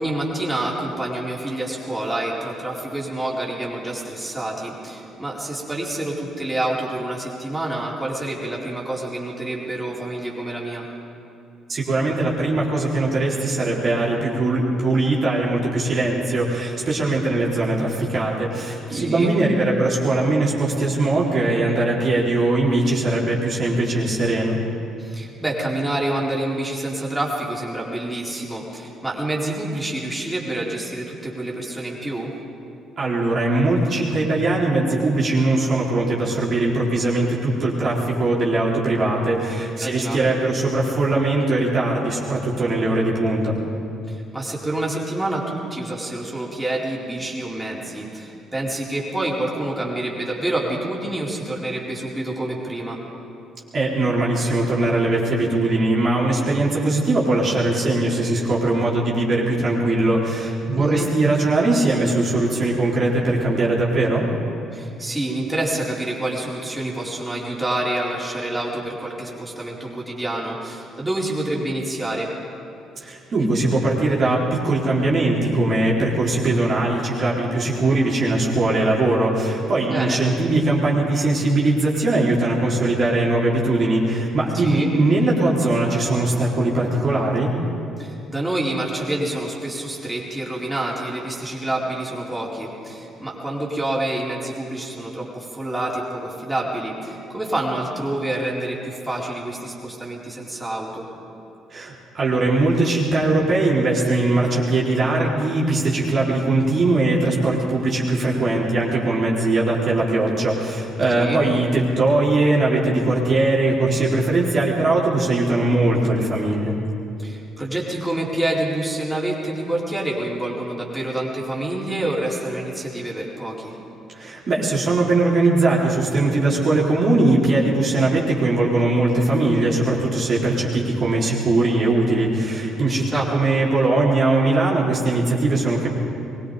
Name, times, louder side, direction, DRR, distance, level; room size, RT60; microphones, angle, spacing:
voice 1, 0.0-10.9 18.9-19.3 25.0-32.3 39.8-40.2 44.1-53.0 60.7-61.1 64.7-72.3 79.8-80.2 84.5-84.9 88.0-101.1 111.1-111.4 117.2-123.8 132.9-133.3, right 1 dB, 10° right, -4 dB, 4.5 m, -27 dB
voice 2, 11.7-24.6 33.0-43.6 53.7-64.3 73.0-87.5 101.7-116.8 124.1-135.9, right 2 dB, 40° right, -5 dB, 4.3 m, -20 dB
23.0 x 21.5 x 5.2 m, 2.8 s
figure-of-eight pair, 45°, 0 cm